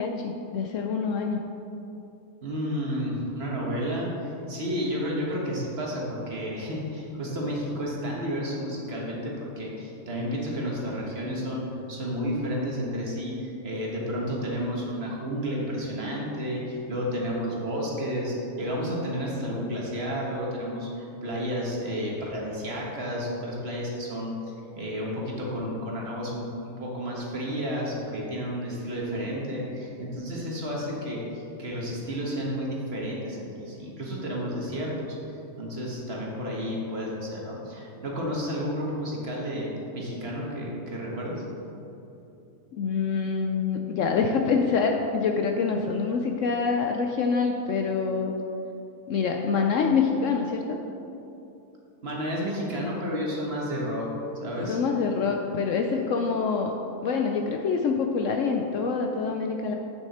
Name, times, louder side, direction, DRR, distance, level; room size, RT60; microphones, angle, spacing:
voice 1, 0.0-1.4 42.7-48.3 49.1-50.8 54.7-56.7 57.0-59.8, left 5 dB, 70° left, 3 dB, 0.8 m, -26 dB
voice 2, 2.4-11.6 11.9-35.2 35.6-41.4 52.0-54.1 54.3-54.8, equal, 45° right, -3 dB, 1.5 m, -31 dB
8.3 x 6.5 x 4.2 m, 2.9 s
omnidirectional pair, 1.6 m